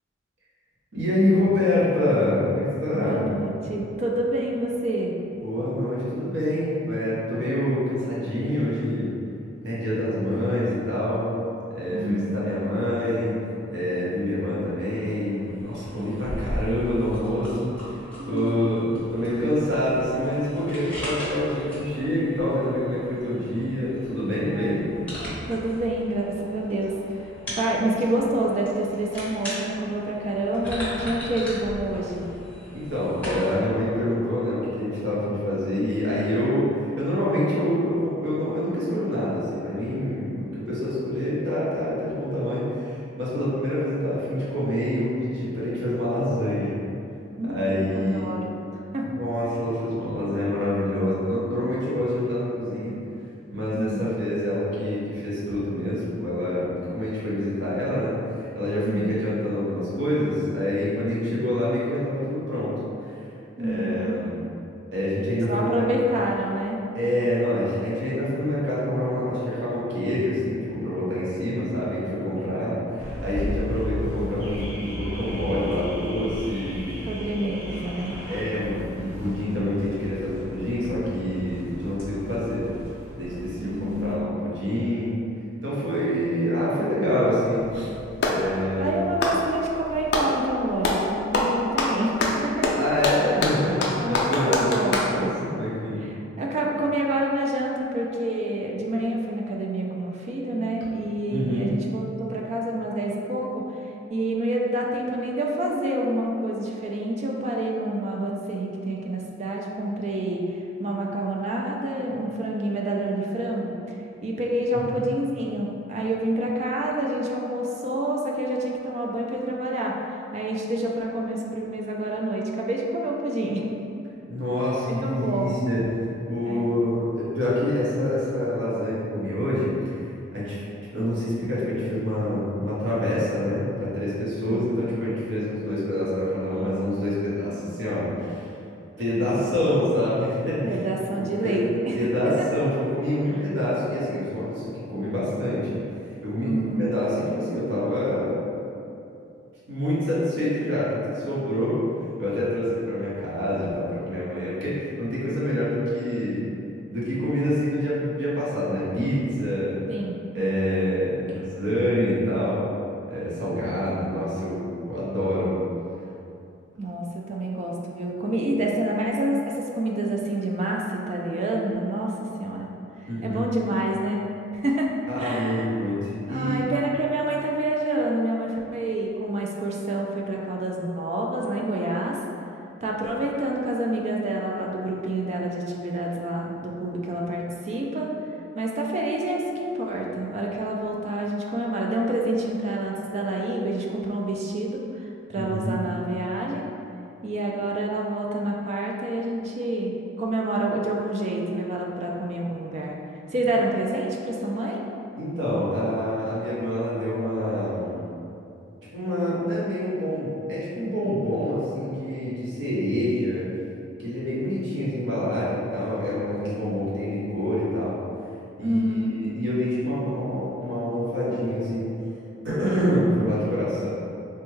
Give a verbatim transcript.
E aí, Roberta, como é que tu Boa tá? noite, tudo bem você? Boa noite, tudo bem? É, tô meio cansadinho hoje, né? Dia das Mães e tal. É, fui Hum, visitar minha mãe, é, vi minha irmã também. Nossa, comi pra caramba no almoço. Tô, tô meio cansado, assim, mas pô, queria compartilhar um dia contigo e tal, ver também como é que foi teu dia. Tá tudo bem por aí? tudo bem, graças a Deus. Vai, mas que gostoso, deve ter sido esse almoço, né? Comeu pra caramba. Tinha o que de bom hoje? Então, é, a minha mãe perguntou, né, o que que a gente tava a fim de fazer, e aí eu, eu normalmente, eu, eu, vou- eu, não, eu nunca escolho nada, assim, pra mim, o que o pessoal escolher tá, tá, tá de bom tamanho, mas pela primeira vez eu tava a fim de comer e eu pedi pra gente fazer uma lasanha. Hum, Aí, adoro. nossa, ela fez uma lasanha maravilhosa. No- Normalmente eu gosto de ajudar na cozinha, mas dessa Uhum, vez ela que, que fez tudo mesmo. Ela, como a gente foi visitar ela, né? Ela já foi meio que uhum, adiantando algumas coisas. Aí quando a gente chegou lá, meio que já tava tudo pronto. uhum. É, a gente ainda Só foi no mercado. aproveitaram, né? É, não, a gente, a gente ainda foi no mercado comprar uma latinha de rabo queijo, assim, tipo, pra botar em cima, sabe? A gente foi comprar. Aí a gente aproveitou, compramos um rocambole lá doce. Sobremesa, né? É, um, um pudim também que a gente queria fazer pudim, só que a gente não conseguiu fazer. Daí a gente decidiu comprar lá Uhum. um pudim. Então foi. Ah, foi legal, assim. Aí é uma coisa pra gente aproveitar, então, lógico. Vamos aproveitar também. Ah, é? Mas pô, mas você não Adoro. almoça? Como é que. Eu acabo- comi agora na janta, porque de manhã eu fui na academia com meu filho, né? E a Uhum. gente voltou pra casa umas dez e pouco, e não ia dar tempo nem de eu fazer alguma coisa diferente. Eu parei numa rotisserie que tem aqui na cidade, comprei uma macarronada, um franguinho, medalhão de frango, e peguei já um pudinzinho. Aí eu vim pra casa, a gente almoçou, só que eu já tinha que tomar banho pra ir trabalhar. Aí a gente deixou pra comer a sobremesa agora à noite. Acabei de comer o pudim. Nossa, que Muito bom. delícia. É. O... Pior que essa, essa lasanha que eu comi hoje, a gente, eu não sei explicar, tipo, a gente fez uma, uma travessa, né, para três pessoas, então, tipo, a gente fez uns dois pedaços para cada um, mas uns dois pedaços, assim, ó, pedação, sabe? Redação de lei. Pedação, tipo, eu comi um pedaço, e assim, eu sou uma pessoa que come bastante, eu comi um Uhum. pedaço e, tipo assim, eu tava muito satisfeito já, tanto que sobrou, eu até trouxe aqui pra minha casa e tal, pra comer amanhã, porque não tem coisa melhor do que do que comida assim do dia, dia passado, né? Pizza, Sim. é, lasanha e tal, é, salgado, nossa, eu, eu adoro. Nossa, eu também gosto, viu? Comi... E descendo mais essas, essas comidas assim de massa italiana, nossa senhora. É bom Uhum. demais, né? Ah, muito, muito. Ai, E, pena que a minha mãe tá viajando. Minha mãe foi com uma excursão, foi para Caldas Novas, lá em Goiás. Tá aproveitando com as amigas dela lá do grupinho dela de atividades lá do clube que ela participa. Mas tá feliz e é isso que importa. Na hora que ela voltar, a gente comemora. Dei um presentinho pra ela antes dela ir, a gente comprou um vestido pra ela usar uhum. na viagem. E agora ela volta na quarta e a gente comemora de algum jeito, levar ela pra comer em algum lugar. Vocês deram um presente pra sua mãe? Então, a, a minha irmã, ela deu uma, tipo uma, não é bem um bom, é tipo um bombom, assim, de, de cereja, que ele é bem bonitinho, assim, a embalagem e tal, é um daqueles bombom que tem licor e tal, Uhum. e, e eu dei, tipo, uma, uma, uma almofadinha, assim, em formato de coração.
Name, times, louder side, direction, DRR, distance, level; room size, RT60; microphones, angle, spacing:
voice 1, 0.9-3.2 5.4-9.1 9.6-11.3 11.7-13.3 13.7-24.8 32.7-46.7 47.5-48.5 49.0-53.0 53.5-62.7 63.0-63.2 63.6-64.4 64.9-65.8 66.9-77.1 77.8-77.9 78.3-82.7 83.2-85.2 85.6-87.9 88.2-89.0 92.7-96.2 101.3-101.7 124.3-125.9 126.3-130.0 130.3-130.6 130.9-138.5 139.0-140.8 141.2-141.7 141.9-145.8 146.2-146.5 146.8-148.5 149.7-151.8 152.2-156.5 156.9-159.8 160.3-162.7 163.1-165.6 173.1-173.4 175.1-176.7 195.3-195.8 205.1-208.1 208.9-213.4 214.0-218.0 218.6-221.9 222.4-223.9, left 1 dB, 70° right, -8 dB, 0.9 m, -26 dB
voice 2, 2.9-5.1 11.9-12.6 18.3-18.5 24.5-24.9 25.5-27.3 27.6-32.3 47.4-48.5 48.9-49.2 53.7-54.1 58.9-59.3 63.6-64.1 65.5-66.8 72.3-72.5 77.1-78.2 83.6-84.2 88.8-92.7 93.9-95.3 96.0-114.0 114.2-123.7 124.9-125.6 126.4-126.7 134.4-134.7 140.6-142.5 146.4-146.9 159.9-160.2 166.8-172.7 173.0-174.3 174.5-175.7 176.3-182.2 182.8-188.1 188.5-196.7 197.2-202.9 203.3-204.8 218.6-219.2, right 1 dB, 35° right, -1 dB, 0.3 m, -28 dB
sound 1, 15.4-33.5, equal, 10° left, 0.7 m, -37 dB
Car / Alarm, 73.0-84.1, equal, 15° right, 1.0 m, -35 dB
Clapping, 87.5-88.5 89.1-90.3 90.8-91.1 91.3-95.1, left 2 dB, 60° left, 0.4 m, -24 dB
3.4 x 2.1 x 3.0 m, 2.6 s
head